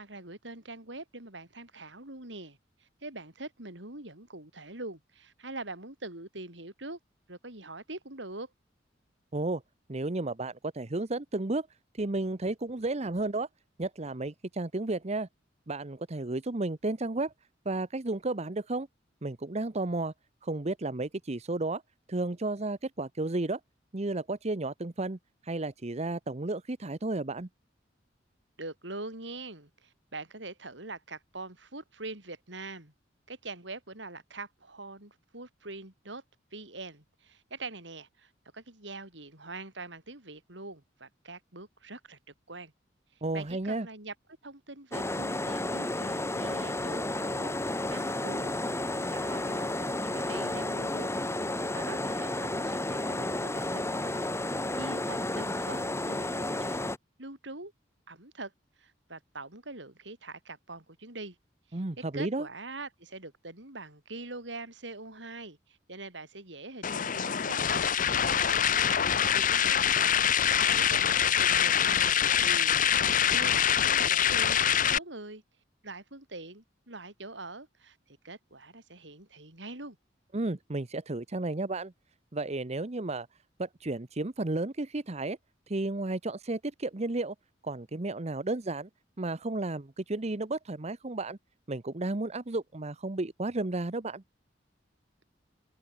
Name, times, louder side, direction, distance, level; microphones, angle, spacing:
voice 1, 0.0-7.0 7.3-8.5 28.6-32.9 33.3-36.2 36.5-42.2 42.5-42.7 43.3-44.1 44.4-48.7 49.1-51.1 51.4-56.9 57.2-57.7 58.1-58.5 58.8-61.4 61.7-61.8 62.1-75.4 75.8-80.0, right 2 dB, 70° right, 5.6 m, -44 dB
voice 2, 9.9-11.7 11.9-13.5 13.8-15.3 15.7-17.3 17.6-18.9 19.2-20.1 20.4-21.8 22.1-23.6 23.9-27.5 43.2-43.9 61.7-62.5 80.3-81.9 82.3-83.3 83.6-85.4 85.7-87.3 87.6-88.9 89.2-91.4 91.7-94.2, right 2 dB, 35° right, 0.9 m, -33 dB
sound 1, 44.9-57.0, left 1 dB, 15° left, 1.8 m, -32 dB
sound 2, 66.8-75.0, left 9 dB, 45° left, 0.9 m, -25 dB
head